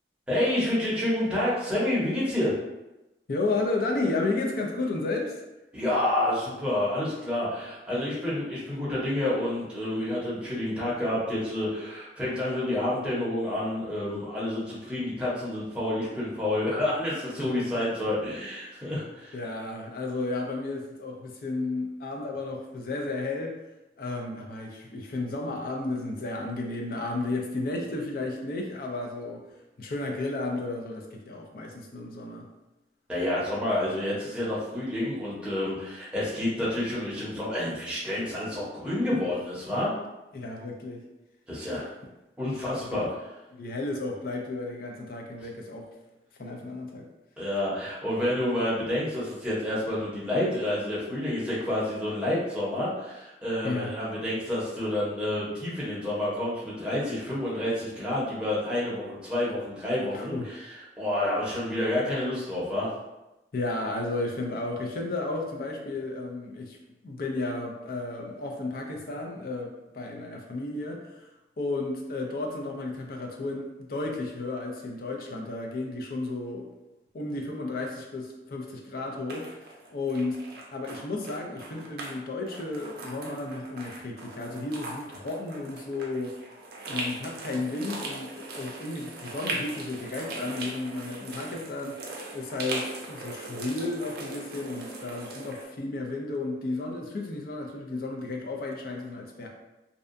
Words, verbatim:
Hey, ich wünsche dir einen schönen guten Tag. Sammy, wie geht's dir? Jo, hallo Dani, ja, mir geht's ganz gut und selbst? Ja, super, alles klar. Also ich bin, ich bin guter Dinge und äh, ich hatte einen chilligen Tag gehabt. Jetzt äh, fängt langsam die Abenddämmerung an. Ähm, alle sind zufrieden, die Katzen sind faul, ich bin faul. Alles ist so, wie es sein soll. Ja, also ja, bei mir ist jetzt auch ein bisschen Abend, aber noch sehr, sehr hell. Ähm, aber ich, ich finde Sommerabende sind sehr angenehme Abende. Jetzt die Nächte vielleicht nicht, aber so ein schöner Grillabend oder so, das geht ja auch meistens nur im Sommer. Naja, Sommer, also jetzt ist ja noch Frühling und ähm, es geht natürlich schon Richtung Sommer. Äh, Wie schnell es alles auch grün geworden ist, wa? Ja, wirklich. Das ist ja unfassbar. Wie hell es auch bleibt über den ganzen Tag hinweg, ist auch von einem auf den anderen Tag. Ja, und wenn du mal bedenkst, das ist jetzt erstmal nur die Leit, also der Frühling ist ja quasi so ein Leitsommer, äh, wenn du Ja. dann bedenkst, dass du dann äh, tief in den Sommer kommst mit dreißig, fünfunddreißig Grad über eine Woche, zwei Wochen, drei Wochen, Puh. boah, da habe ich schon wieder gar keine Lust drauf, wa? Ja, also ich finde auch, ich finde auch zum Beispiel, ähm, ich bin ja äh, oft in Pakistan äh, bei meiner Familie und äh, dort sind nochmal die Temperaturen deutlich höher als hier in Deutschland. Da gehen die schon so um die fünfunddreißig bis fünfzig Grad hoch. Und, aber ich muss sagen, ich finde irgendwie deutsche Sommer sind unerträglich. Also hier ist es so trocken und so, man hat keinen Wind und, und irgendwie die Sonne fühlt sich so direkt an. In, in Pakistan ist halt so schwül noch ein bisschen und da sind auch viel mehr Winde und die Sonne, es fühlt sich nicht so an, als würde die Sonne direkt auf einen scheinen, sondern als wäre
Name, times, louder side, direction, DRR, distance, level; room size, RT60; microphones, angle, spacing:
voice 1, 0.3-2.5 5.7-19.3 33.1-39.9 41.5-41.9 42.4-43.0 47.4-60.3 61.0-62.9, left 1 dB, 5° right, -8 dB, 0.8 m, -29 dB
voice 2, 3.3-5.4 17.4-17.7 19.3-23.6 24.0-29.4 29.8-32.4 40.3-41.0 42.8-43.1 43.5-45.9 46.4-47.1 53.6-53.9 60.1-60.5 63.5-66.8 67.0-71.3 71.6-76.7 77.1-80.4 80.7-86.3 86.9-92.0 92.3-99.5, left 2 dB, 55° left, 1 dB, 0.5 m, -33 dB
sound 1, 79.3-82.2 82.5-95.7, right 2 dB, 60° right, 0.5 m, -39 dB
2.6 x 2.2 x 2.5 m, 0.99 s
head